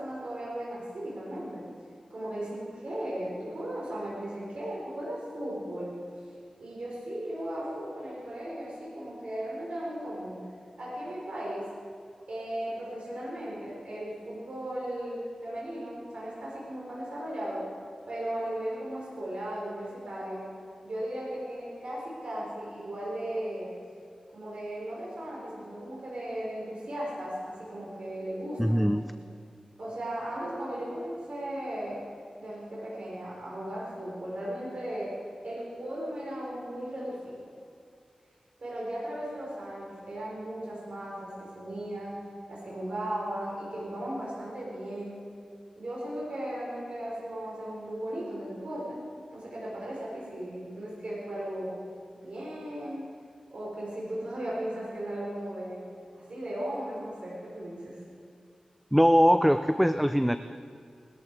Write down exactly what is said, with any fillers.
persona todavía ven así realmente. Como que dicen, ¿qué? ¿Tú juegas? O sea, me dicen, ¿qué? ¿Tú juegas fútbol? Y yo sí, yo jugaba fútbol en el colegio, así como que realmente era muy común. Aquí en mi país, eh, profesionalmente, el fútbol femenino, o sea, no está así como tan desarrollado, pero a nivel como escolar, universitario, yo diría que casi, casi igual de, como de, no de fanatismo, sino como que de entusiastas, así como que le gusta. Ujú. O sea, antes cuando yo comencé de, de pequeña a jugar fútbol, realmente el juego era muy reducido. Pero ya a través de los años eran muchas más las que se unían, las que jugaban y que jugaban bastante bien. Yo siento que realmente ha sido algo muy bonito del deporte. No sé qué te parece a ti, si entiendes que fue algo bien o que si tú todavía piensas que es algo como de así de hombres, no sé, ¿qué tú dices? No, creo que pues al final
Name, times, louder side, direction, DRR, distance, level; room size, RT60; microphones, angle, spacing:
voice 1, 0.0-1.6 2.1-5.9 6.6-10.4 10.8-11.7 12.3-17.7 18.1-20.5 20.8-23.7 24.3-28.9 29.8-32.0 32.4-35.1 35.4-37.5 38.6-45.3 45.8-49.0 49.3-51.7 52.1-53.0 53.5-55.9 56.1-58.0, right 1 dB, 70° right, -6 dB, 4.3 m, -36 dB
voice 2, 28.6-29.1 58.9-60.4, equal, ahead, 10 dB, 0.4 m, -22 dB
19.0 x 13.5 x 4.7 m, 2.2 s
wide cardioid pair, 80°, 2 cm